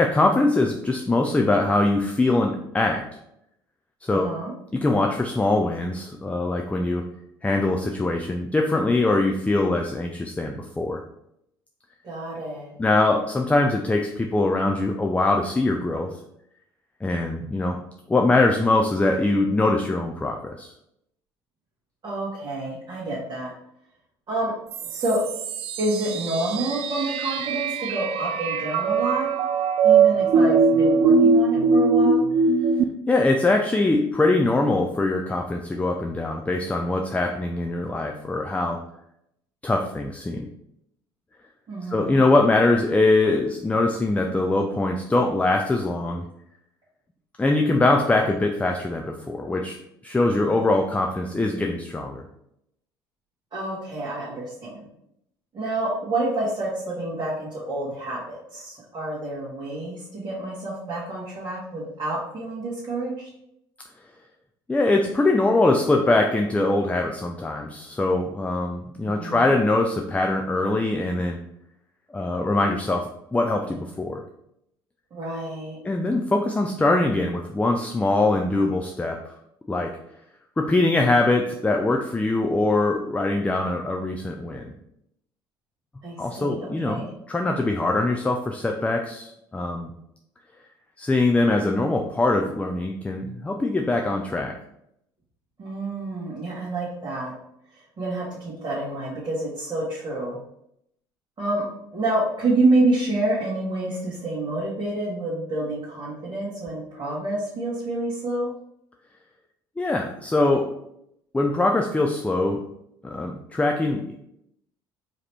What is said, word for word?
Yeah, confidence is just mostly about how you feel and act. So you can watch for small wins, uh, like when you handle a situation differently or you feel less anxious than before. Got it. Now, sometimes it takes people around you a while to see your growth. And, you know, what matters most is that you notice your own progress. Okay, I get that. Um, so is it normal for my confidence to go up and down a lot, even if I've been working on it for a while? Yeah, it's actually pretty normal for your confidence to go up and down based on what's happening in your life or how tough things seem. So, Mm-hmm. you know, what matters is noticing that the low points don't last as long and you can bounce back a bit faster than before, which shows your overall confidence is getting stronger. Okay, I understand. Now, what if I start slipping back into old habits? Are there ways to get myself back on track without feeling discouraged? Yeah, it's pretty normal to slip back into old habits sometimes. So, um, you know, try Mm-hmm. to notice the pattern early and then uh, remind yourself what helped you before. Right. And then focus on starting again with one small and doable step, like repeating a habit that worked for you or writing down a, a recent win. I see. Also, you know, Okay. try not to be hard on yourself for setbacks. Um, seeing them as a normal part of learning can help you get back on track. Mm, yeah, I like that. I'm gonna have to keep that in mind because it's so true. Um, Now, could you maybe share any ways to stay motivated with building confidence when progress feels really slow? Yeah. So when progress feels slow, um, tracking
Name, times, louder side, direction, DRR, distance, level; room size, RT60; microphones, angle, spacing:
voice 1, 0.0-3.0 4.0-4.3 4.7-7.0 7.4-11.0 12.8-16.1 17.0-17.8 18.1-20.7 33.1-38.8 39.6-40.5 41.9-46.3 47.4-49.8 50.0-52.2 64.7-71.4 72.1-74.2 75.8-79.2 79.7-79.9 80.6-84.7 86.2-89.9 91.0-94.5 109.8-110.7 111.3-112.6 113.0-114.1, left 2 dB, 10° left, 2 dB, 0.5 m, -22 dB
voice 2, 4.1-4.5 12.0-12.8 22.0-23.5 24.3-24.5 24.8-25.2 25.8-29.3 29.8-32.2 41.7-42.2 48.1-48.3 50.4-50.6 51.3-51.8 53.5-54.9 55.5-63.3 69.0-69.5 75.1-75.8 86.0-87.1 95.6-97.3 97.8-100.4 101.4-101.6 101.9-108.5, right 2 dB, 35° right, -8 dB, 1.8 m, -28 dB
sound 1, 24.7-32.8, right 4 dB, 50° right, 0.4 m, -21 dB
4.7 x 3.0 x 3.3 m, 0.76 s
hypercardioid pair, 60°, 12 cm